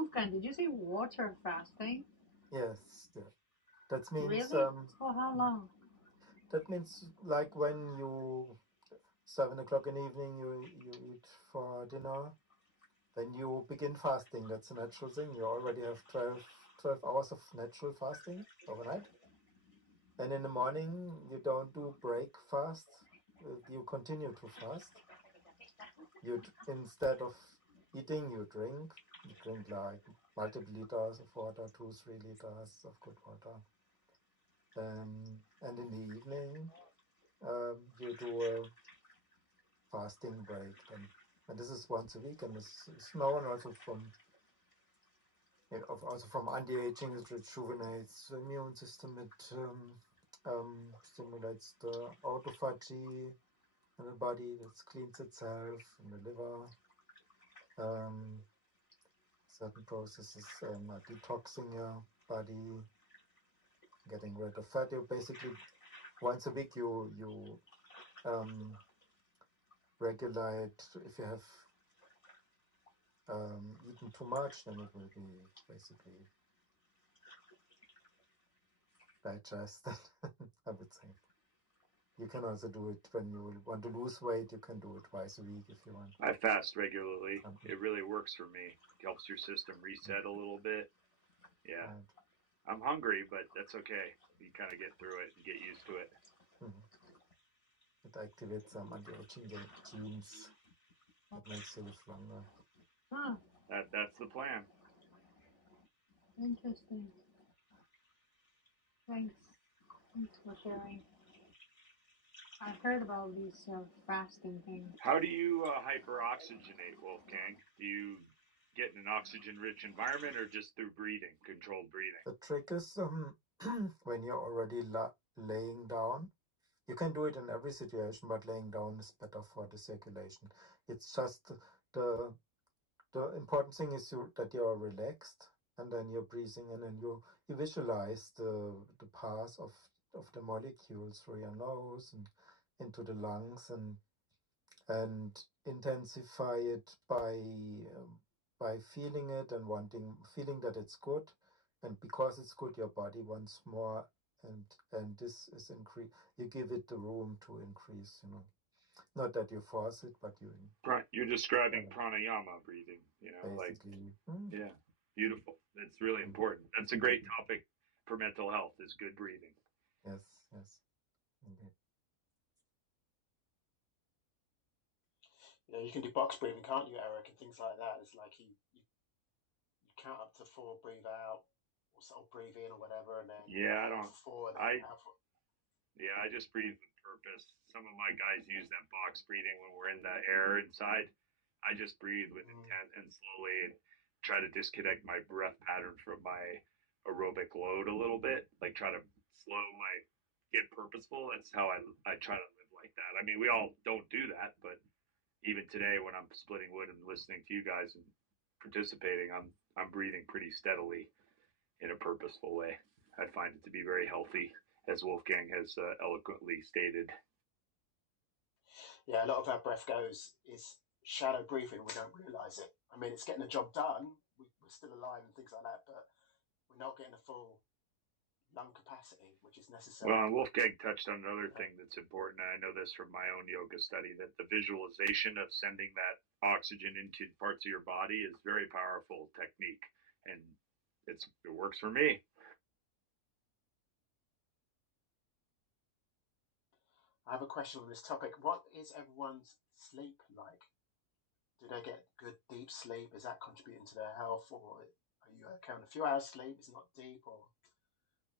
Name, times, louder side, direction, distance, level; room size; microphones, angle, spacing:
voice 1, 0.0-2.0 2.3-2.5 3.7-3.8 4.2-4.7 5.0-6.5 18.7-18.9 23.3-23.4 24.5-24.6 25.1-25.2 25.6-26.1 29.3-29.5 36.7-36.9 38.0-38.5 41.0-41.1 43.0-43.1 57.6-57.7 60.4-60.6 61.1-61.3 65.3-65.5 65.9-66.1 67.8-68.2 72.2-72.4 77.2-77.4 95.6-95.9 97.0-97.2 98.9-99.2 99.5-100.0 100.3-100.4 101.3-102.0 102.4-102.6 103.1-103.5 105.1-105.8 106.4-107.2 109.1-109.3 109.9-111.5 111.8-111.9 112.3-115.0 116.3-117.6 119.8-120.4, left 1 dB, 50° left, 0.4 m, -42 dB
voice 2, 2.5-3.3 3.9-4.9 5.3-5.5 6.2-8.6 9.3-12.3 13.2-19.1 20.2-23.0 23.4-24.9 26.2-27.6 27.9-29.0 29.2-30.0 30.4-33.6 34.7-36.7 37.4-38.7 39.9-41.1 41.5-44.1 45.7-50.0 50.4-53.3 54.0-56.7 57.8-58.4 59.5-62.0 62.3-62.9 64.1-65.6 66.2-67.6 68.2-68.8 70.0-71.6 73.3-76.3 79.2-80.1 80.4-81.1 82.2-86.1 87.4-87.7 90.0-90.2 91.8-92.0 96.6-96.8 98.1-100.5 101.4-102.5 122.3-123.3 123.6-125.1 125.4-126.3 126.9-132.4 133.1-135.5 135.8-139.9 140.1-144.0 144.9-148.2 148.6-151.2 151.8-154.1 154.4-154.6 154.9-158.4 158.9-160.7 161.7-161.8 163.4-164.5 166.2-166.4 170.0-170.6 171.4-171.7, equal, 5° right, 0.7 m, -41 dB
voice 3, 86.2-88.7 89.0-90.8 91.7-91.9 92.7-94.1 94.4-96.1 103.7-104.6 115.0-118.3 118.8-122.2 160.8-163.7 164.5-164.7 165.2-167.6 168.1-169.5 183.5-184.1 184.5-184.8 186.0-186.7 187.0-187.4 187.7-191.1 191.6-193.8 194.2-196.6 197.0-199.1 199.5-200.0 200.5-202.5 202.7-204.8 205.4-208.0 208.6-209.5 209.8-211.0 211.8-212.8 213.1-214.6 214.9-217.2 230.0-236.1 236.4-239.7 240.3-240.5 241.1-241.2 241.4-242.5, right 7 dB, 60° right, 1.0 m, -38 dB
voice 4, 175.3-178.5 180.0-181.4 181.9-184.0 184.3-185.0 192.5-192.7 218.7-220.8 221.0-224.2 224.6-226.1 226.7-227.6 228.5-230.2 231.5-231.7 247.3-250.6 251.6-254.9 255.2-257.5, left 7 dB, 90° left, 1.2 m, -42 dB
3.4 x 2.0 x 2.3 m
omnidirectional pair, 1.6 m